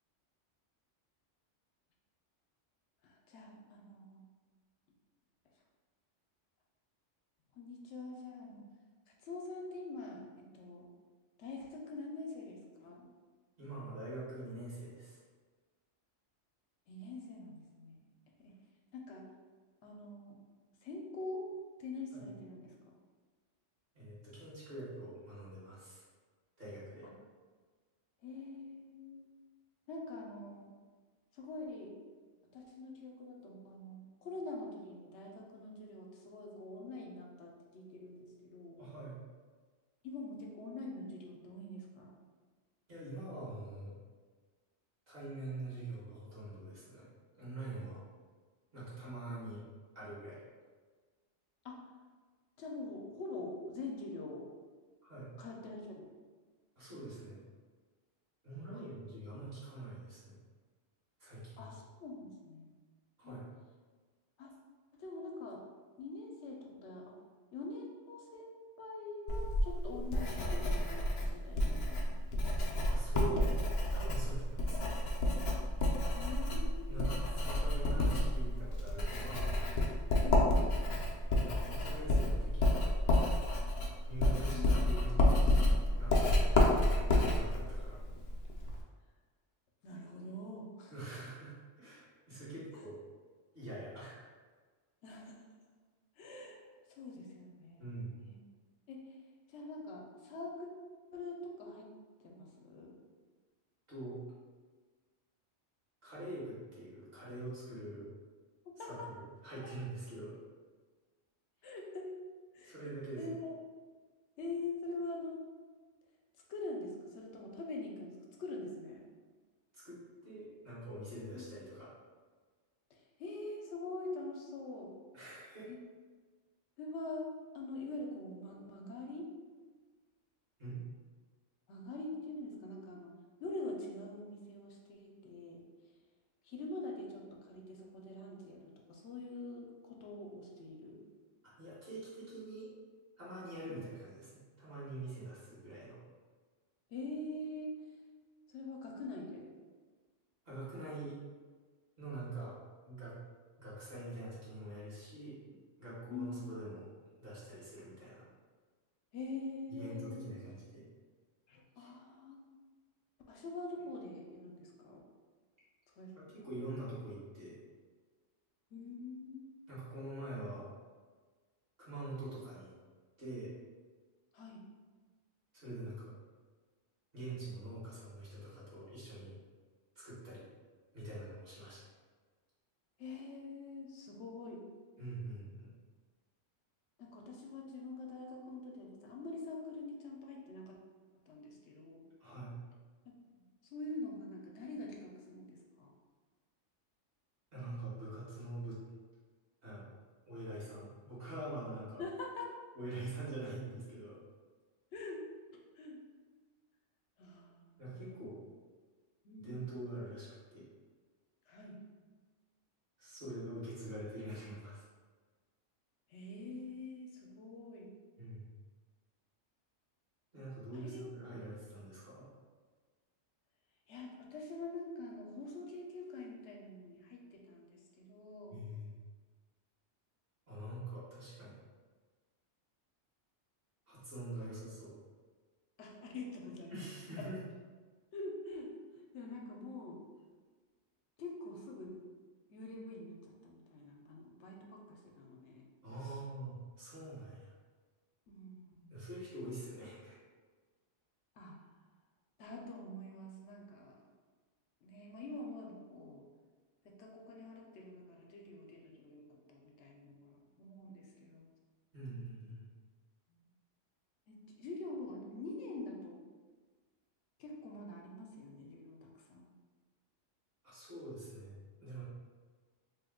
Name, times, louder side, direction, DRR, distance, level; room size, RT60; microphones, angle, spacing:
voice 1, 3.0-4.2 7.5-8.7 9.2-10.9 11.4-13.1 16.9-18.1 18.4-18.5 18.9-19.3 19.8-20.4 20.8-21.5 21.8-22.7 27.0-27.1 28.2-29.2 29.9-30.7 31.3-31.9 32.5-38.8 40.0-42.2 51.6-51.8 52.6-54.5 55.4-56.1 58.7-58.8 61.6-62.7 63.2-63.4 64.4-64.5 64.9-65.6 66.0-67.2 67.5-72.2 76.1-77.3 80.2-80.7 84.5-84.7 89.8-90.9 92.7-92.9 95.0-95.4 96.2-96.6 96.9-97.8 98.3-98.4 98.9-99.2 99.5-100.7 101.1-101.9 102.2-103.0 108.6-109.1 111.6-112.1 112.5-112.8 113.2-113.6 114.4-115.4 116.5-119.1 121.3-121.4 122.9-124.9 125.7-125.8 126.8-129.3 131.7-135.6 136.4-141.0 143.7-143.8 146.9-147.8 148.5-149.5 156.1-156.4 159.1-160.2 161.5-162.5 163.3-165.1 166.0-166.4 168.7-169.5 174.3-174.6 183.0-184.6 187.0-190.8 191.3-192.0 193.1-193.2 193.6-195.9 202.0-202.5 204.9-205.2 205.8-206.0 207.2-208.2 209.2-209.5 211.5-211.8 216.1-217.9 220.7-221.4 223.9-228.6 234.4-234.5 235.8-236.8 237.2-237.3 238.1-238.7 239.1-240.0 241.2-242.0 242.5-245.7 246.0-246.2 248.3-249.1 251.4-251.6 252.4-254.0 254.8-256.3 256.8-261.5 263.3-263.4 264.3-266.2 267.4-269.5, left 2 dB, 80° left, 0 dB, 0.9 m, -45 dB
voice 2, 13.6-15.2 22.1-22.3 23.9-26.0 26.6-27.1 38.8-39.2 42.9-44.0 45.1-47.1 47.3-48.0 48.7-49.6 49.9-50.4 55.0-55.3 56.8-57.4 58.4-60.3 61.2-61.8 63.2-63.5 72.8-75.0 76.9-79.5 81.3-82.9 84.1-88.0 90.9-92.9 93.5-94.3 97.8-98.2 103.9-104.2 106.0-108.1 108.9-110.4 112.6-113.2 119.7-120.0 120.2-121.9 125.1-125.7 130.6-130.8 141.4-142.7 143.2-146.0 150.4-151.2 152.0-152.6 152.8-153.2 153.6-155.4 155.8-156.8 157.2-158.2 159.7-160.8 161.8-161.9 166.4-167.6 169.7-170.7 171.8-172.7 173.2-173.5 175.5-176.1 177.1-179.3 179.9-180.4 180.9-181.8 185.0-185.7 192.2-192.6 197.5-198.8 199.6-199.9 200.3-202.0 202.7-204.2 207.8-208.4 209.4-210.7 213.0-214.8 218.2-218.5 220.3-222.3 228.5-228.9 230.5-231.6 233.9-234.9 236.7-237.4 245.8-247.5 248.9-250.2 261.9-262.7 270.6-272.0, right 2 dB, 55° right, -8 dB, 1.4 m, -45 dB
Writing, 69.3-88.8, left 1 dB, 55° left, 0.5 m, -30 dB
3.0 x 2.2 x 3.5 m, 1.4 s
omnidirectional pair, 1.2 m